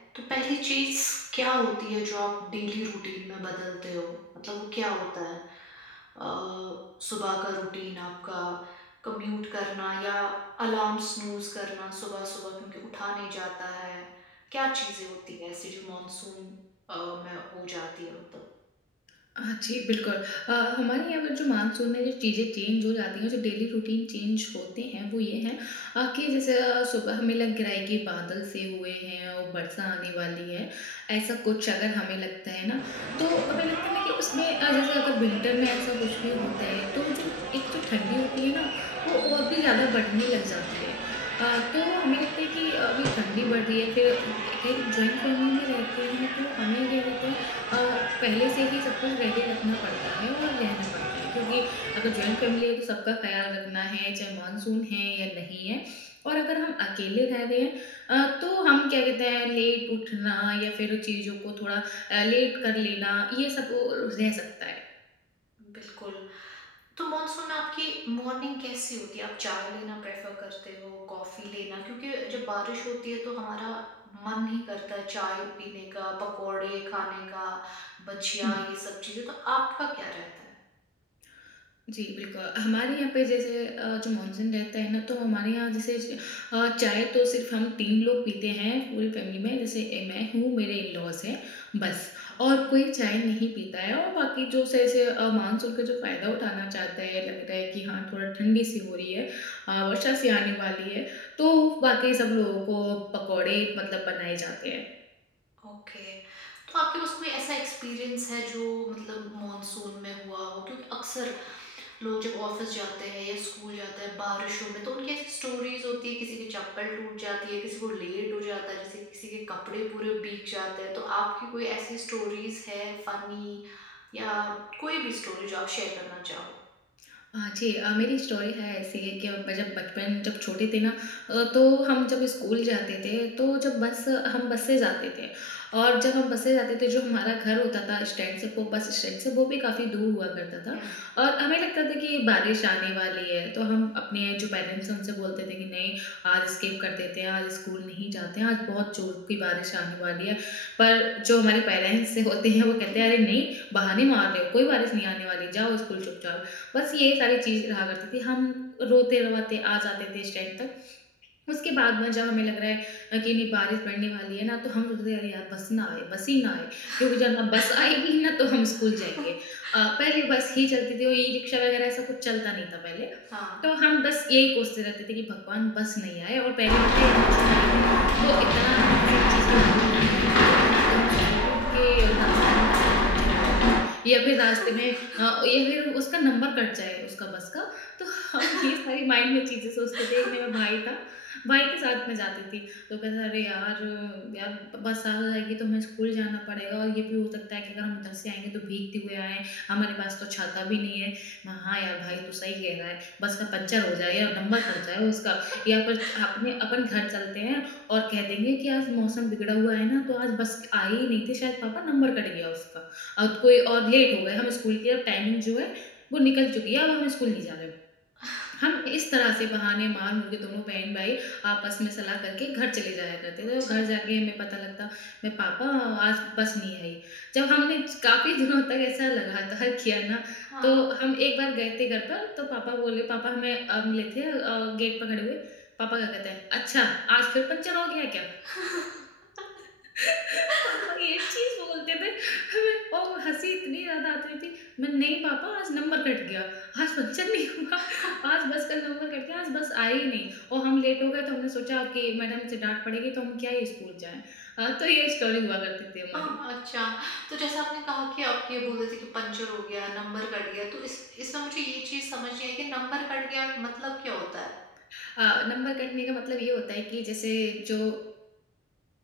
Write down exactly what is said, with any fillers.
तो पहली चीज़ क्या होती है जो आप डेली रूटीन में बदलते हो? मतलब वो क्या होता है? अ, सुबह का रूटीन आपका कम्यूट करना या अलार्म स्नूज़ करना सुबह-सुबह क्योंकि उठा नहीं जाता है? क्या चीज़ें होती हैं ऐसी जो मॉनसून अ, में हो जाती है मतलब? हाँ जी, बिल्कुल। अ, हमारे यहाँ पर जो मानसून में जो चीज़ें चेंज हो जाती हैं, जो डेली रूटीन चेंज होते हैं, वो ये हैं अ, कि जैसे अ, सुबह हमें लग रहा है कि बादल से हुए हैं और वर्षा आने वाली है, ऐसा कुछ अगर हमें लगता है ना, तो हमें लगता है ना कि उसमें अ, जैसे अगर विंटर में ऐसा कुछ भी होता है, तो जो एक जो ठंडी होती है ना, वो और भी ज़्यादा बढ़ने लग जाती है। अ, तो हमें लगता है कि अभी ठंडी बढ़ रही है, फिर कहीं जॉइंट फैमिली में रहते हैं, तो हमें क्या कहते हैं अ, पहले से ही सब कुछ रेडी रखना पड़ता है और रहना पड़ता है क्योंकि अगर जॉइंट फैमिली है तो सबका ख्याल रखना है चाहे मानसून है या नहीं है। और अगर हम अकेले रह रहे हैं अ, तो हम क्या कहते हैं लेट उठना या फिर चीज़ों को थोड़ा अ, लेट कर लेना ये सब वो रह सकता है। बिल्कुल। तो मॉनसून में आपकी मॉर्निंग कैसी होती है? आप चाय लेना प्रेफ़र करते हो, कॉफ़ी लेना? क्योंकि जब बारिश होती है तो हमारा मन ही करता है चाय पीने का, पकौड़े खाने का, भजिया ये सब चीज़ें, तो आपका क्या रहता है? जी, बिल्कुल। हमारे यहाँ पे जैसे अ, जो मानसून रहता है ना, तो हमारे यहाँ जैसे ज अ, चाय तो सिर्फ़ हम तीन लोग पीते हैं पूरी फ़ैमिली में। जैसे ए, मैं हूँ, मेरे इन-लॉज़ हैं, बस। और कोई चाय नहीं पीता है और बाकी जो से ऐसे अ, मानसून का जो फ़ायदा उठाना चाहता है, लग रहा है कि हाँ, थोड़ा ठंडी-सी हो रही है अ, वर्षा सी आने वाली है, तो बाकी सब लोगों को पकौड़े मतलब बनाए जाते हैं। ओके। तो आपके पास कोई ऐसा एक्सपीरियंस है जो मतलब मॉनसून में हुआ हो? क्योंकि अक्सर लोग जब ऑफ़िस जाते हैं या स्कूल जाते हैं बारिशों में तो उनकी ऐसी स्टोरीज़ होती है, किसी की चप्पल टूट जाती है, किसी को लेट हो जाता है, जैसे किसी के कपड़े पूरे भीग जाते हैं। तो आपकी कोई ऐसी स्टोरीज़ है फ़नी या कोई भी स्टोरी जो आप शेयर करना चाहो? हाँ जी, अ, मेरी स्टोरी है ऐसी है कि अब जब बचपन जब छोटे थे ना अ, तो हम जब स्कूल जाते थे तो जब बस हम बस से जाते थे और जब हम बस से जाते थे जो हमारा घर होता था स्टैंड से वो बस स्टैंड से वो भी काफ़ी दूर हुआ करता था हुँ, और हमें लगता था कि बारिश आने वाली है तो हम अपने जो पेरेंट्स हैं उनसे बोलते थे कि नहीं आज स्किप कर देते हैं आज स्कूल नहीं जाते हैं आज बहुत जोर की बारिश आने वाली है पर जो हमारे पेरेंट्स से होते हैं वो कहते हैं अरे नहीं बहाने मार रहे हो कोई बारिश नहीं आने वाली जाओ स्कूल चुपचाप बस ये सारी चीज़ रहा करती थी। हम रोते-रवाते आ जाते थे स्टैंड तक। उसके बाद में जब हमें लग रहा है अ, कि नहीं बारिश पड़ने वाली है ना, तो हम सोचते थे अरे यार बस ना आए, बस ही ना आए, क्योंकि जब ना बस आएगी ना तो हम स्कूल जाएँगे। अ, पहले बस ही चलती थी और ई-रिक्शा वगैरह ऐसा कुछ चलता नहीं था पहले। हाँ। तो हम बस यही कोसते रहते थे कि भगवान बस नहीं आए और पेरेंट्स थे हम छोटे थे, तो इतना हम किसी चीज़ की वो नहीं करते थे। तो हम सोचते थे कि रास्ते में बस ना पहुँचे हमारी या फिर रास्ते में अ, या फिर उसका नंबर कट जाए उसका बस का, तो हम ये सारी माइंड में चीज़ें सोचते थे। एक मेरा भाई था भाई के साथ मैं जाती थी, तो कहता अरे यार यार बस आ जाएगी तो हमें स्कूल जाना पड़ेगा और ये भी हो सकता है कि अगर हम उधर से आएँगे तो भीगते हुए आएँ, हमारे पास तो छाता भी नहीं है। मैं हाँ यार भाई तू सही कह रहा है, बस का पंचर हो जाए या नंबर कट जाए उसका या फिर अपने अपन घर चलते हैं और कह देंगे कि आज मौसम बिगड़ा हुआ है ना, तो आज बस आई ही नहीं थी शायद पापा नंबर कट गया उसका। अब कोई और लेट हो गए, हम स्कूल की अब टाइमिंग जो है वो निकल चुकी है, अब हम स्कूल नहीं जा रहे। हम इस तरह से बहाने मार-मुर के दोनों बहन-भाई आपस में सलाह करके घर चले जाया करते थे और घर जाके हमें पता लगता मैं पापा आज बस नहीं आई। जब हमने काफ़ी दिनों तक ऐसा लगातार किया ना, तो हाँ। हम एक बार गए थे घर पर तो पापा बोले पापा हमें अ, मिले थे अ, गेट पर खड़े हुए। पापा क्या कहते हैं, "अच्छा आज फिर पंचर हो गया क्या?" पापा ये चीज़ बोलते थे हमें और हँसी इतनी ज़्यादा आती थी। मैं नहीं पापा आज नंबर कट गया, आज पंचर नहीं हुआ, आज बस का नंबर कट गया, आज बस आई ही नहीं और हम लेट हो गए तो हमने सोचा कि मैडम से डाँट पड़ेगी तो हम क्या ही स्कूल जाएँ। अ, तो ये स्टोरी हुआ करती थी हमारी। हाँ, अच्छा। तो जैसे आपने कहा कि आप ये बोल रहे थे कि पंचर हो गया, नंबर कट गया, तो इस इसमें मुझे ये चीज़ समझ नहीं आई कि नंबर कट गया मतलब क्या होता है? अ, नंबर कटने का मतलब ये होता है कि जैसे जो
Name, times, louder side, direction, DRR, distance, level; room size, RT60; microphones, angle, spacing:
voice 1, 0.1-4.2 4.4-16.5 16.9-18.4 39.2-39.4 65.6-66.7 67.0-80.5 105.6-126.5 140.7-141.0 152.9-153.0 166.8-167.2 167.5-167.7 168.9-169.3 169.6-169.8 173.3-173.6 184.2-185.2 188.4-188.8 189.9-190.8 204.5-204.8 206.0-206.2 218.2-218.5 223.4-223.9 230.5-230.8 238.4-239.0 239.4-239.5 240.5-240.9 241.2-241.4 247.8-248.1 256.1-264.5, equal, 5° right, -6 dB, 0.6 m, -34 dB
voice 2, 19.4-64.8 78.4-78.5 81.4-81.5 81.9-104.8 127.1-161.0 161.5-173.2 173.6-217.7 218.6-235.4 235.8-238.8 239.9-256.4 264.9-268.0, left 3 dB, 45° left, 3 dB, 0.3 m, -27 dB
sound 1, 32.8-52.6, right 3 dB, 40° right, 0.3 m, -33 dB
Flamenco classes, 176.7-183.8, left 1 dB, 85° left, 0.6 m, -21 dB
3.2 x 2.3 x 2.3 m, 0.89 s
head